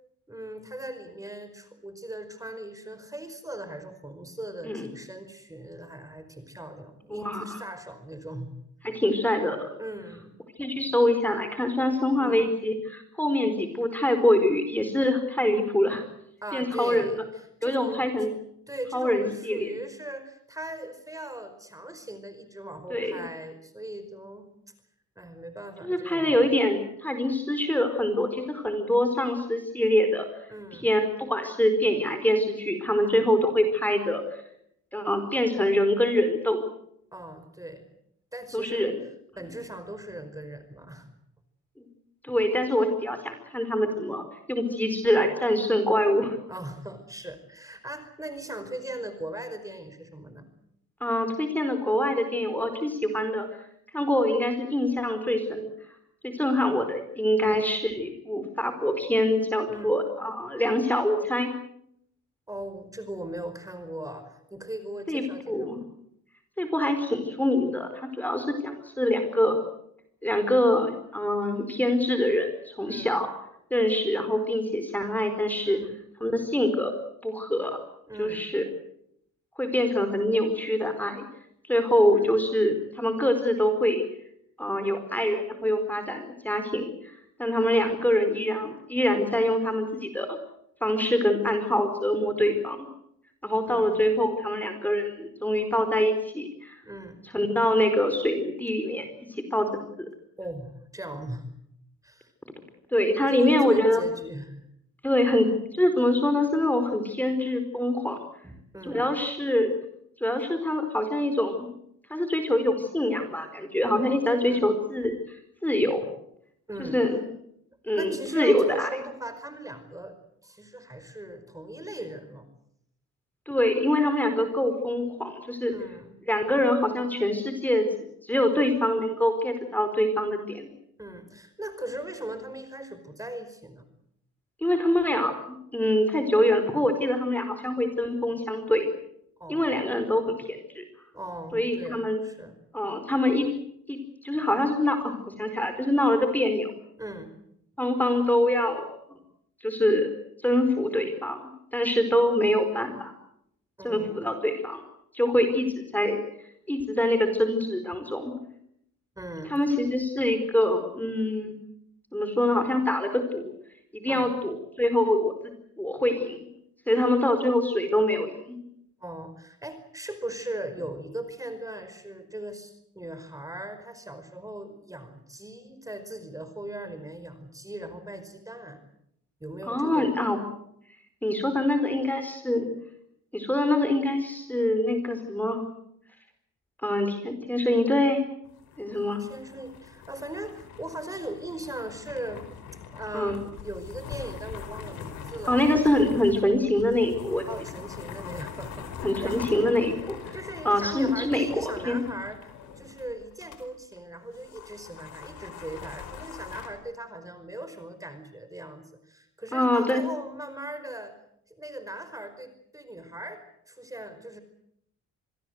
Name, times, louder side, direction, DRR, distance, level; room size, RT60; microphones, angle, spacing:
voice 1, 0.3-8.6 9.8-10.4 12.2-12.5 16.4-18.1 18.7-24.5 25.2-26.4 30.5-30.9 33.0-33.3 37.1-37.9 38.3-38.9 39.4-41.1 46.5-50.5 57.4-57.6 59.7-60.0 62.5-65.9 72.9-73.2 75.6-76.0 78.1-78.5 82.1-82.4 93.6-94.1 96.8-97.2 100.4-101.4 102.0-102.3 103.3-104.6 108.4-109.1 114.4-114.7 116.7-117.0 118.0-120.1 120.4-122.5 125.7-126.2 131.0-133.9 139.4-139.8 141.1-142.6 147.0-147.3 153.8-154.1 159.2-159.8 164.1-164.3 169.0-178.8 179.4-180.1 189.2-192.4 192.9-195.6 197.5-199.7 200.3-202.4 202.8-211.1 211.5-214.4, right 1 dB, 10° right, 10 dB, 5.0 m, -39 dB
voice 2, 7.1-7.6 8.8-9.7 10.6-16.0 16.5-17.1 17.6-18.3 18.9-19.7 22.9-23.2 25.8-30.3 30.7-34.4 34.9-36.7 38.5-39.0 41.8-41.9 42.2-46.4 51.0-53.4 53.9-55.7 56.2-61.5 65.1-65.8 66.6-69.6 70.2-73.3 73.7-75.8 76.2-76.9 77.2-77.8 78.2-78.6 79.6-81.2 81.7-84.0 84.6-87.1 87.4-90.4 90.8-92.9 93.4-96.8 97.3-99.7 102.9-104.0 105.0-108.2 108.8-109.7 110.2-111.7 112.1-116.0 116.8-117.2 117.8-118.9 123.5-125.7 126.3-127.9 128.2-130.7 134.6-138.9 139.5-140.8 141.5-142.2 142.7-143.5 143.9-144.0 144.2-146.7 147.8-149.2 149.6-150.1 150.4-151.4 151.7-153.1 153.8-154.8 155.1-156.2 156.7-158.3 159.5-161.6 162.1-163.5 163.9-166.5 166.9-168.6 179.7-180.4 181.2-182.7 183.3-185.6 186.8-188.2 188.8-189.2 193.1-193.3 195.5-197.4 199.0-200.2 200.6-201.5 201.9-202.0 209.5-210.0, left 1 dB, 5° left, 7 dB, 4.7 m, -25 dB
sound 1, 188.4-203.6 203.9-204.0 204.3-206.7, left 7 dB, 90° left, 5.0 m, -42 dB
27.0 x 21.0 x 8.0 m, 0.74 s
cardioid pair, 90°, 30 cm